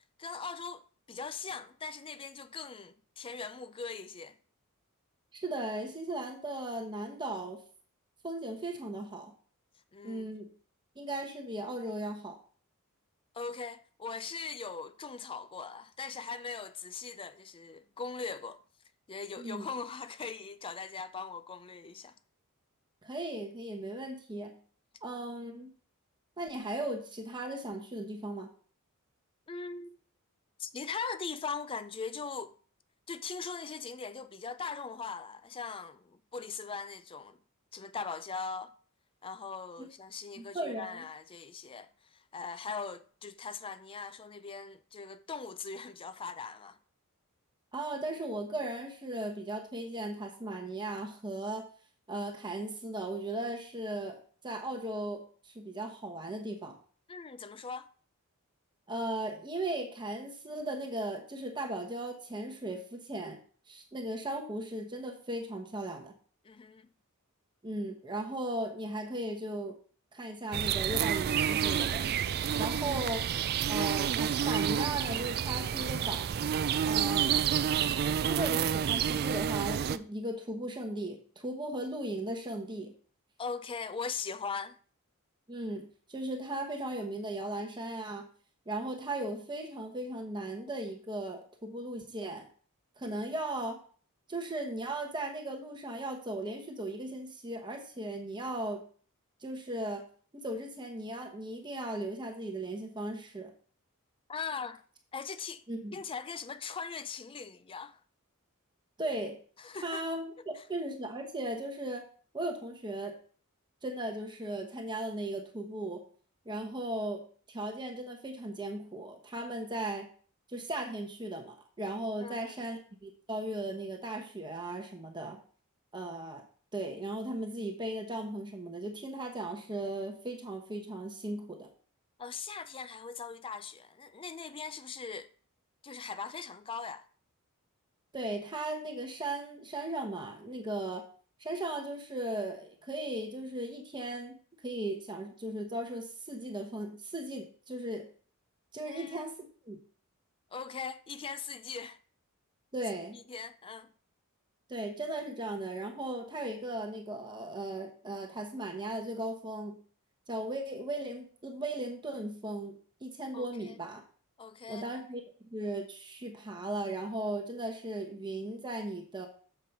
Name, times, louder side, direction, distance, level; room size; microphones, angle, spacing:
voice 1, 0.2-4.4 9.9-10.3 13.3-18.6 19.1-22.2 29.5-30.0 30.6-32.6 33.1-37.4 37.7-38.7 39.2-46.8 57.1-57.9 66.4-66.9 76.8-77.1 83.4-84.8 104.3-104.8 105.1-105.6 105.9-108.0 109.6-110.0 110.5-110.6 122.2-122.7 132.2-135.3 135.8-137.0 148.9-149.2 150.5-152.0 153.1-153.9 163.3-163.8 164.4-164.9, left 5 dB, 25° left, 0.4 m, -40 dB
voice 2, 5.3-7.6 8.2-9.3 10.0-10.5 11.0-12.4 19.4-19.7 23.0-24.5 25.0-25.7 26.4-28.5 39.8-39.9 40.4-41.0 47.7-51.6 52.1-54.2 54.4-56.7 58.9-63.4 63.7-66.1 67.6-69.7 70.1-72.1 72.6-73.2 73.7-76.3 76.8-77.4 78.2-82.9 85.5-88.3 88.7-92.5 93.0-93.8 94.3-98.8 99.4-100.0 100.3-103.5 105.7-105.9 109.0-109.3 109.8-112.0 112.3-113.1 113.8-116.0 116.5-117.2 117.5-120.1 120.5-125.4 125.9-126.4 126.7-131.7 138.1-141.0 141.4-148.1 148.7-149.3 149.6-149.8 152.7-153.2 154.7-159.8 160.3-162.8 163.0-164.0 164.7-169.3, right 1 dB, 20° right, 1.0 m, -37 dB
sound 1, 70.5-80.0, right 8 dB, 45° right, 0.3 m, -29 dB
6.8 x 4.6 x 5.8 m
head